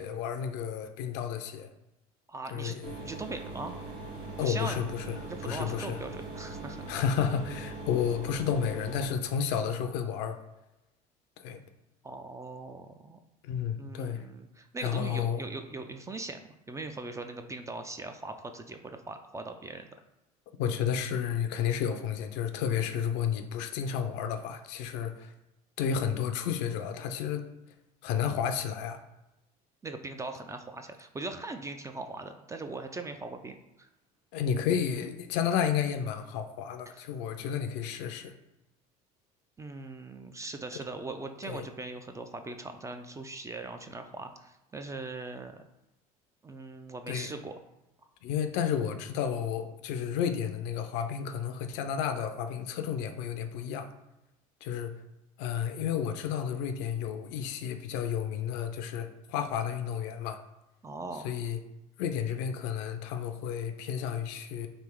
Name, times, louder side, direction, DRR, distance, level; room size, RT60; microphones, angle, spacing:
voice 1, 0.0-1.7 2.5-3.0 4.4-6.0 6.9-10.4 11.4-11.6 13.4-14.3 14.8-15.5 20.6-25.3 25.8-27.5 28.0-29.0 34.3-38.3 41.5-41.7 47.1-47.3 48.2-53.9 54.6-54.9 55.4-60.4 61.2-61.6 62.0-64.7, left 8 dB, 65° left, 7 dB, 0.5 m, -31 dB
voice 2, 2.3-2.8 3.0-3.8 4.4-4.8 5.3-6.9 12.0-13.2 13.7-20.0 29.8-33.9 36.9-37.1 39.6-45.6 46.4-47.5 60.8-61.3, right 3 dB, 15° right, 6 dB, 0.3 m, -40 dB
sound 1, 2.8-9.1, right 3 dB, 55° right, 0.9 m, -41 dB
3.3 x 2.5 x 3.6 m, 0.94 s
hypercardioid pair, 80°, 19 cm